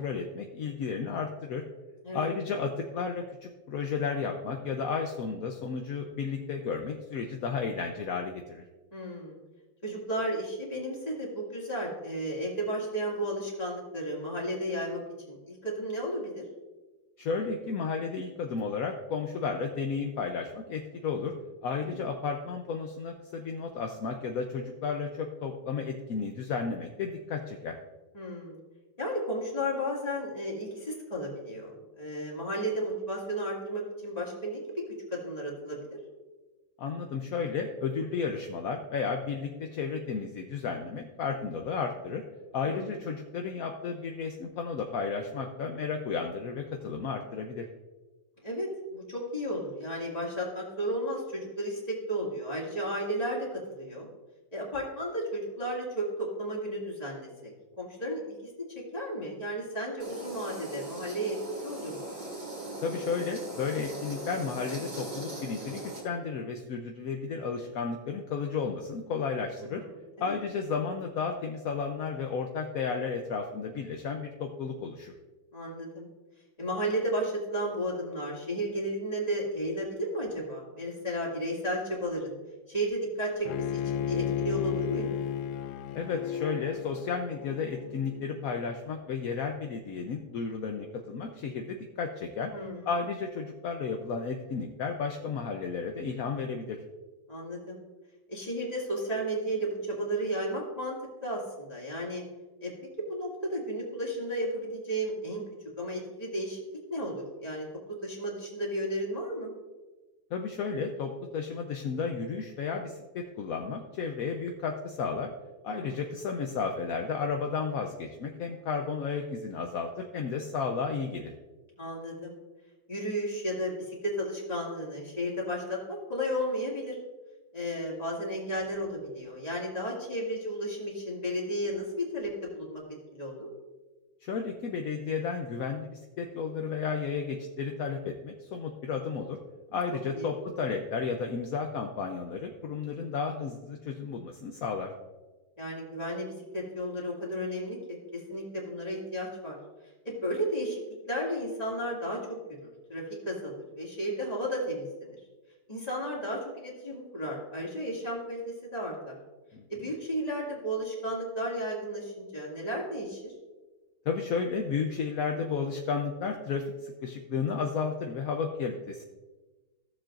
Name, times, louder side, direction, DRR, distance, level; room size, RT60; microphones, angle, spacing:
voice 1, 0.0-1.6 2.1-8.6 17.2-21.3 21.6-27.8 36.8-42.2 42.5-47.6 62.8-69.8 70.2-75.1 85.9-92.5 92.9-96.8 110.3-115.3 115.6-121.3 134.2-139.4 139.7-144.9 159.5-159.6 164.1-169.1, left 5 dB, 65° left, 3 dB, 1.0 m, -33 dB
voice 2, 8.9-9.4 9.8-15.0 15.3-16.4 21.8-22.0 28.1-28.6 29.0-34.8 35.1-36.0 42.6-42.9 48.4-54.1 54.5-58.5 58.9-61.4 61.6-62.1 69.6-70.4 75.5-76.1 76.6-82.4 82.7-85.2 92.5-92.9 97.3-97.8 98.3-102.2 102.6-102.7 103.1-105.4 105.8-106.6 106.9-107.7 108.0-109.5 115.7-116.0 121.8-122.3 122.9-127.0 127.5-132.8 133.1-133.5 139.7-139.8 140.1-140.3 145.6-149.6 150.2-150.8 151.1-152.4 152.6-155.1 155.7-159.2 159.7-163.3, equal, 20° left, -4 dB, 2.3 m, -33 dB
sound 1, 60.0-66.0, right 2 dB, 40° right, 2.4 m, -40 dB
Bowed string instrument, 83.4-88.5, left 9 dB, 80° left, 1.3 m, -34 dB
15.5 x 7.2 x 2.5 m, 1.2 s
omnidirectional pair, 2.0 m